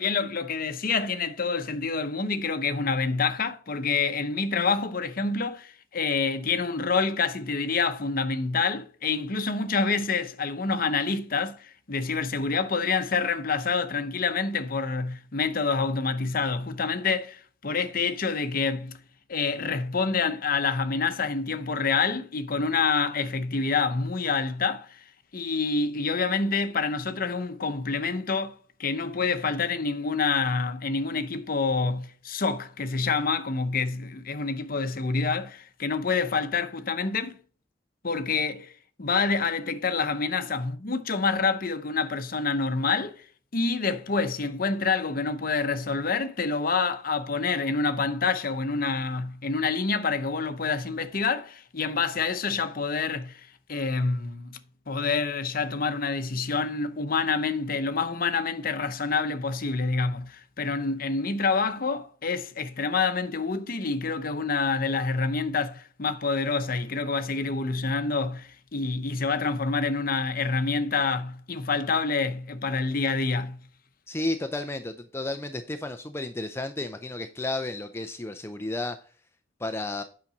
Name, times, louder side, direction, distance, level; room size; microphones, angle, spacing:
voice 1, 0.0-19.0 19.3-25.0 25.3-37.4 38.0-38.7 39.0-43.2 43.5-54.6 54.9-73.7, left 4 dB, 50° left, 0.8 m, -27 dB
voice 2, 74.1-79.0 79.6-80.0, left 2 dB, 15° left, 0.5 m, -32 dB
8.7 x 5.9 x 4.0 m
head